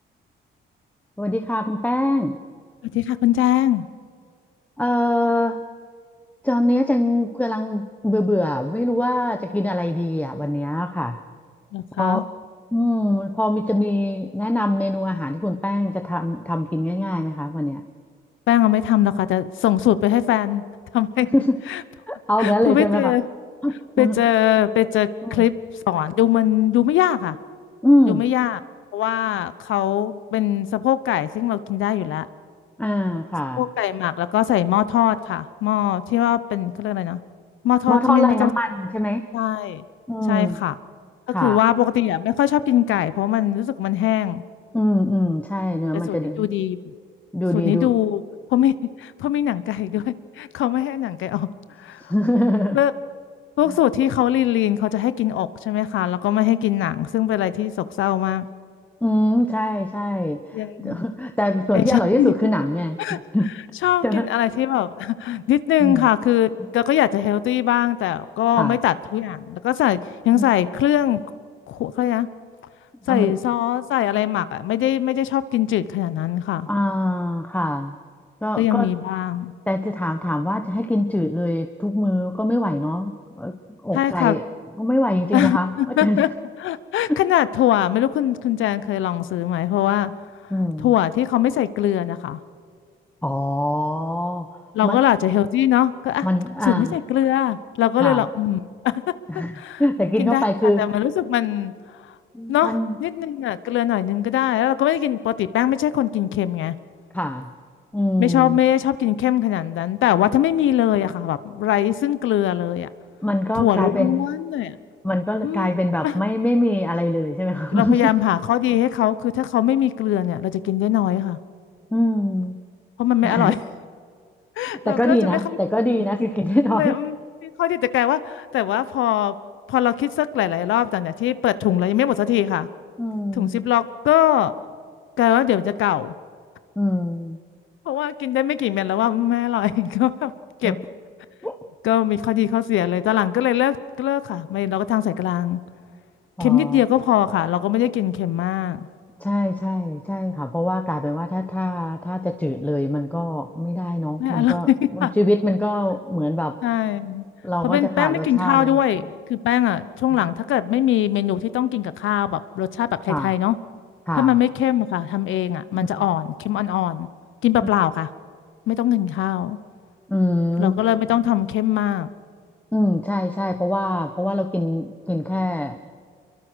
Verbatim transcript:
สวัสดีค่ะคุณแป้งสวัสดีค่ะคุณแจ้งเอ่อตอนนี้จังกำลังเบื่อเบื่อไม่รู้ว่าจะกินอะไรดีอ่ะวันเนี้ยค่ะเหรอคะพออืมพอมีจะมีแนะนำเมนูอาหารที่คุณแป้งจะทำทำกินง่ายๆไหมคะวันเนี้ย แป้งเอาไม่ทำแล้วค่ะจะส่งสูตรไปให้แฟนทำให้ เอาเนื้อเลยเพราะไปเจอใช่ไหมคะไปเจอไปเจอคลิปสอนดูมันดูไม่ยากค่ะอืมดูไม่ยากเพราะว่าเขาเป็นสะโพกไก่ซึ่งเรากินได้อยู่แล้วอ่าค่ะสะโพกไก่หมักแล้วก็ใส่หม้อทอดค่ะหม้อที่ว่าเป็นเขาเรียกอะไรนะหม้อทอดที่หม้อทอดไร้น้ำมันไม่ไม่ต้องใช่ไหมใช่อืมใช่ค่ะก็ค่ะคือว่าปกติอ่ะไม่ค่อยชอบกินไก่เพราะมันรู้สึกมันแห้ง อืมอืมใช่เนื้อแต่สูตมันจะรนี้ดูดีดูดีดู สูตรนี้ดูเพราะมีเพราะมีหนังไก่ด้วยเขาไม่ให้หนังไก่ออกเลิก พวกสูตรที่เขาลีนลีนเขาจะให้กินอกใช่ไหมคะแล้วก็ไม่ให้กินหนังซึ่งเป็นอะไรที่โศกเศร้ามากอืมใช่ใช่ยังแต่ส่วนที่อยังชอบ ร่อยที่สุดคือหนังไง ชอบใช่ไหมกินอะไรที่แบบนิดนึงอืมค่ะคือเราก็อยากจะเฮลตี้บ้างแต่ก็ค่ะไม่ตัดทุกอย่างแล้วก็ใส่ยังใส่เครื่องคุเขาเรียกนะใส่ทำเป็นซอสใส่อะไรหมักอ่ะไม่ได้ไม่ได้ชอบกินจืดขนาดนั้นค่ะอ่าค่ะก็ก็ยังก็มีบ้าง แต่จะถามถามว่าจะให้กินจืดเลยทุกมื้อก็ไม่ไหวเนาะเอ่ออกไก่ใช่ค่ะ ก็ไม่ไหวจริงๆนะคะอาจารย์ ขนาดถั่วไม่รู้คุณคุณแจนเคยลองซื้อไหมเพราะว่าอืมถั่วที่เขาไม่ใส่เกลือนะคะอ๋อเรามันก็อาจจะเฮลตี้เนาะก็อ่ะมันอ่าสูตรไม่ใส่เกลือเราก็เลยลองอืค่ะม แต่กินกินได้เข้าไปคือค่ะแต่มันรู้สึกมันเนาะมันนิดนึงอ่ะเกลือหน่อยนึงก็ได้แล้วเราก็ไม่ได้กินปกติแป้งไม่ใช่คนกินเค็มไงค่ะอืมไม่ชอบไม่ได้ชอบกินเข้มขนาดนั้นแต่ว่าถ้าไม่มีเลยอะค่ะแบบไร้ซึ่งเกลือเลยอะมันก็ถั่วลกลายเป็น้วนๆเลยอะมันก็อืม กลายเป็นแบบไม่ไม่มีอะไรเลยใช่ไหมคะ เราพยายามหาข้อดีให้เขาคือถ้าเขาไม่มีเกลือเนี่ยเราจะกินได้น้อยค่ะอืม เพราะมันไม่อร่อย แต่เราก็ดีนะก็จะไม่ค่อยแต่ก็ดีนะคือกินได้น้อย ไม่ไม่ค่อยดีแต่กลายว่าแต่ว่าพอพอเราคิดสักหลายๆรอบจากเนี่ยที่เปิดถุงแล้วยังไม่หมดสักทีค่ะอืมถุงซิปล็อกก็กลายว่าเดี๋ยวจะเก่าอืมเพราะว่ากินได้ไม่กี่เม็ดแล้วว่าไม่อร่อยก็เก็บก็มีข้อดีข้อเสียเลยตอนหลังก็เลยเลิกเลิกค่ะไม่เราก็ทางสายกลางอ๋อ เค็มนิดเดียวก็พอค่ะเราก็ไม่ได้กินเค็มมากใช่ใช่ใช่ค่ะเพราะว่ากลายเป็นว่าถ้าถ้าถ้าจะจืดเลยมันก็ไม่ได้เนาะมันก็ไม่อร่อย ชีวิตมันก็เหมือนแบบใช่เพราะเราก็เป็นแป้งไม่จะขาดรสกินข้าชาตินะวด้วยคือแป้งอ่ะช่วงหลังถ้าเกิดไม่มีเมนูที่ต้องกินกับข้าวแบบรสชาติแบบไค่ะทยๆเนาะค่ะถ้ามันไม่เข้มอะค่ะทำเองอ่ะมันจะอ่อนเข้มอ่อนๆกินเปล่าๆค่ะไม่ต้องกินข้าวอืเราก็เลยมไม่ต้องทำเข้มมากอืมใช่ใช่เพราะว่าเพราะว่าเรากินกินแค่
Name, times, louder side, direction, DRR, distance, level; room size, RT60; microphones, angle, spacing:
voice 1, 1.2-2.4 4.8-5.6 6.4-11.2 12.0-12.2 12.7-17.8 21.3-21.6 22.1-23.1 23.6-24.2 25.2-25.5 27.8-28.2 32.8-33.6 37.9-39.2 40.1-40.6 41.3-41.6 44.7-46.5 47.3-47.9 52.0-52.8 53.7-53.8 59.0-63.5 64.0-64.3 65.8-66.1 68.6-68.8 70.3-70.5 73.1-73.4 76.7-77.9 78.4-78.9 79.7-83.6 83.8-84.4 84.8-86.2 87.1-87.2 90.5-90.9 93.2-95.0 96.2-97.0 98.0-98.2 99.3-101.0 102.3-103.0 107.1-107.5 107.9-108.6 113.2-114.3 115.0-118.1 121.9-122.6 123.2-123.5 124.8-127.0 133.0-133.6 136.8-137.4 140.6-140.8 141.4-141.5 146.4-146.8 149.2-156.5 157.4-158.8 163.1-163.3 164.1-164.3 167.6-167.7 170.1-170.8 172.7-175.8, left 1 dB, 5° left, 5 dB, 1.1 m, -23 dB
voice 2, 2.9-3.8 11.7-12.2 18.5-20.6 20.9-21.3 21.7-21.8 22.4-23.3 24.0-25.5 25.9-27.4 28.0-28.6 28.9-32.3 33.6-37.2 37.6-38.5 39.3-39.8 40.3-40.7 41.4-44.4 46.1-46.8 47.5-48.2 48.5-48.7 49.0-51.5 51.8-52.0 52.7-52.9 53.6-58.5 60.5-61.0 61.7-62.3 63.0-63.2 63.8-70.0 70.2-71.2 71.7-72.3 73.1-76.7 78.6-79.5 83.9-84.4 85.3-86.3 86.6-90.1 90.8-92.4 94.7-96.3 96.7-99.0 99.3-99.8 100.2-100.4 100.8-101.7 102.5-102.7 103.0-106.8 108.2-112.9 113.5-114.8 115.4-115.7 116.0-116.2 117.7-121.4 123.0-123.6 124.6-125.6 126.7-127.2 127.4-129.3 129.7-132.7 133.3-134.5 135.2-136.1 137.9-140.3 140.6-140.7 141.8-145.6 146.4-148.8 154.2-155.1 156.6-157.2 157.6-163.6 164.2-167.1 167.4-168.1 168.7-169.6 170.6-172.1, left 12 dB, 80° left, 15 dB, 0.9 m, -21 dB
25.0 x 23.0 x 6.3 m, 2.1 s
cardioid pair, 90°, 20 cm